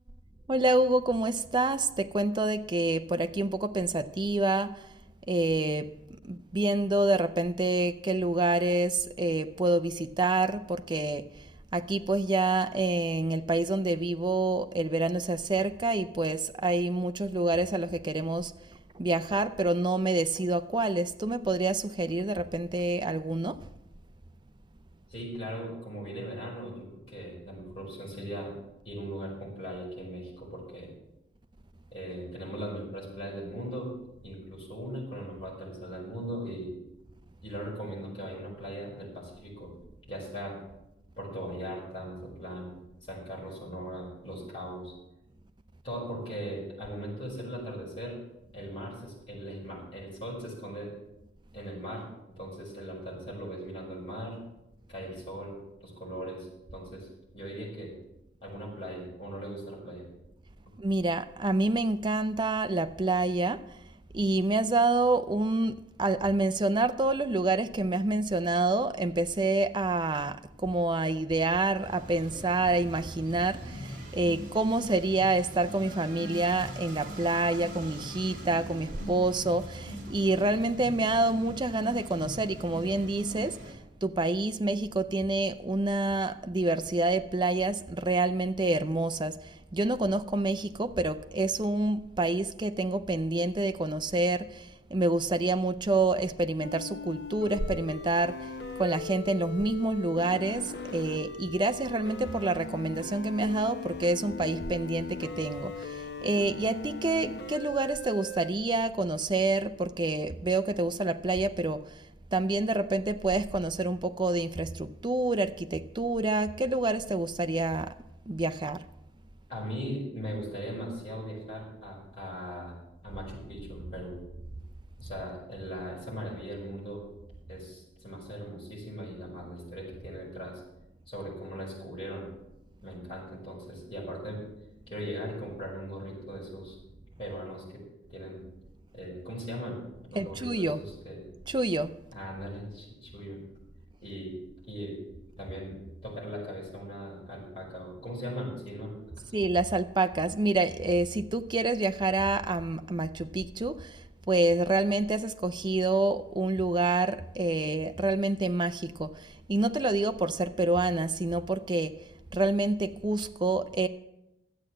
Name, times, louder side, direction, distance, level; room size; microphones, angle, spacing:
voice 1, 0.5-4.7 5.3-5.9 6.3-11.3 11.7-18.5 19.0-23.6 60.8-63.6 64.1-70.4 70.6-83.6 84.0-89.4 89.7-94.7 94.9-98.4 98.8-111.8 112.3-117.9 118.3-118.8 140.2-140.8 141.5-141.9 149.3-154.0 154.3-161.9 162.3-163.9, right 2 dB, 25° right, 0.5 m, -27 dB
voice 2, 25.1-28.5 28.8-30.9 31.9-33.9 34.2-36.8 37.4-39.7 40.0-40.6 41.2-42.7 43.0-44.9 45.8-48.2 48.5-50.9 51.5-52.1 52.4-54.4 54.9-57.1 57.3-58.0 58.4-60.1 119.5-122.7 123.0-124.2 125.0-127.0 127.5-130.6 131.1-132.3 132.8-134.4 134.9-136.8 137.2-137.6 138.0-138.4 138.9-141.2 142.1-143.4 144.0-144.4 144.6-145.0 145.4-149.0 149.2-149.3, equal, 30° left, 5.4 m, -39 dB
sound 1, 71.8-83.7, equal, 45° right, 2.5 m, -41 dB
sound 2, 96.6-108.5, left 2 dB, 65° left, 0.9 m, -39 dB
13.0 x 7.9 x 7.4 m
head